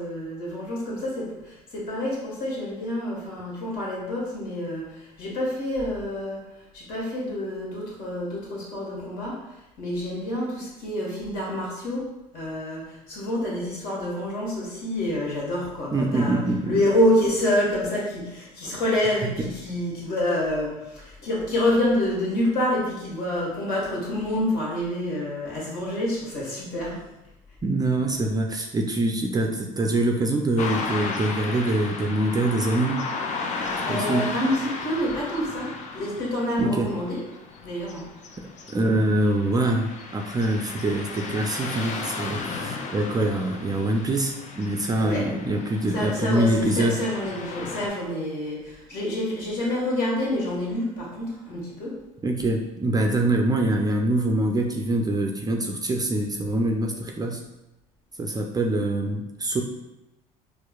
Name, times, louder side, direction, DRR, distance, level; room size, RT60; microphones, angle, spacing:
voice 1, 0.0-6.4 6.7-27.0 33.8-37.2 37.6-38.1 45.0-45.3 45.9-52.0, left 1 dB, 60° left, -4 dB, 1.4 m, -27 dB
voice 2, 15.9-16.7 19.4-19.5 27.6-33.0 33.9-34.3 36.6-36.9 38.4-47.0 52.2-57.4 58.2-59.6, right 1 dB, 20° right, 2 dB, 0.4 m, -24 dB
Car passing by / Traffic noise roadway noise, 30.6-47.9, left 4 dB, 45° left, 0.4 m, -35 dB
4.4 x 2.4 x 2.3 m, 0.96 s
supercardioid pair, 80°, 18 cm